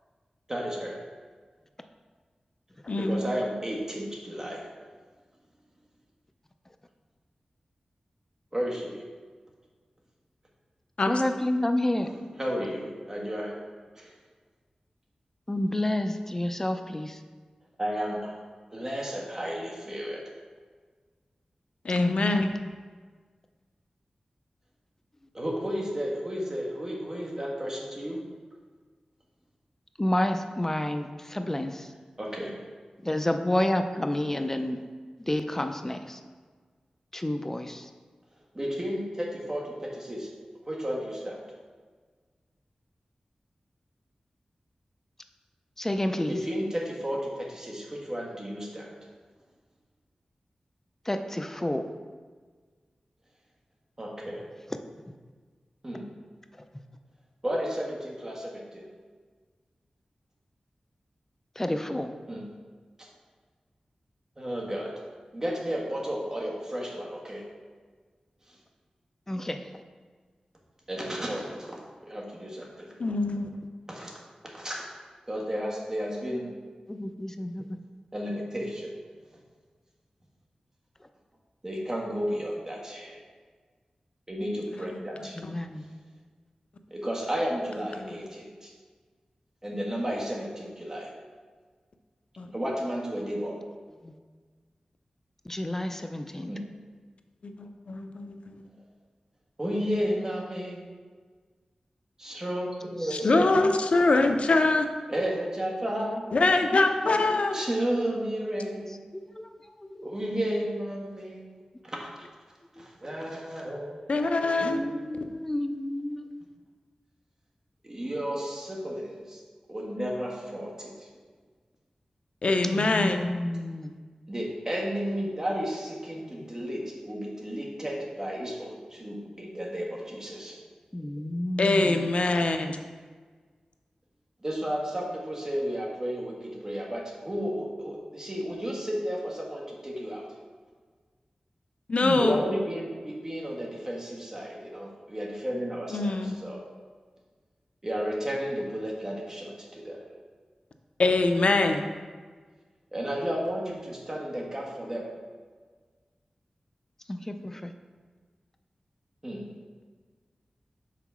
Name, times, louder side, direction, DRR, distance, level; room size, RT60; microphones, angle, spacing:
voice 1, 0.5-1.0 3.0-4.7 8.5-9.0 12.4-13.5 14.0-14.1 17.8-18.4 18.7-20.2 25.3-28.2 32.2-32.6 38.5-40.3 40.7-41.4 46.3-48.9 54.0-54.4 55.8-56.1 57.4-58.8 62.3-62.4 63.0-63.1 64.4-64.9 65.3-67.5 68.5-68.6 70.9-73.0 73.9-74.1 74.4-74.9 75.3-76.5 78.1-78.9 81.6-83.2 84.3-85.4 86.9-88.7 89.6-91.1 92.5-93.6 96.5-96.6 99.6-100.8 102.2-103.5 105.1-106.3 107.5-109.0 110.0-111.4 111.8-112.3 112.8-113.9 114.4-114.9 117.8-119.4 119.7-121.1 124.3-130.5 134.4-140.3 142.2-146.6 147.8-150.0 152.9-155.1 159.2-159.5, equal, 25° right, -3 dB, 1.5 m, -33 dB
voice 2, 2.9-3.3 11.0-11.1 21.8-22.5 73.0-73.5 84.9-85.3 88.0-88.1 92.4-92.5 97.4-98.6 103.1-104.9 106.3-107.6 114.1-114.8 122.4-123.3 131.6-132.8 141.9-142.4 145.9-146.4 151.0-151.8, left 2 dB, 60° left, 5 dB, 0.6 m, -24 dB
voice 3, 11.1-12.1 15.5-17.1 22.0-22.7 30.0-31.9 33.0-34.8 35.2-36.2 37.1-37.9 45.8-46.4 51.0-51.8 61.6-62.1 69.3-69.7 76.9-77.7 81.0-81.1 85.4-85.8 94.0-94.2 95.4-96.5 103.0-103.8 104.3-104.5 106.7-108.1 109.1-110.1 112.8-112.9 114.6-116.4 122.6-123.9 130.9-132.1 142.0-142.3 157.1-157.7, left 1 dB, 15° left, 7 dB, 0.5 m, -30 dB
5.8 x 4.0 x 6.1 m, 1.5 s
wide cardioid pair, 75°, 2 cm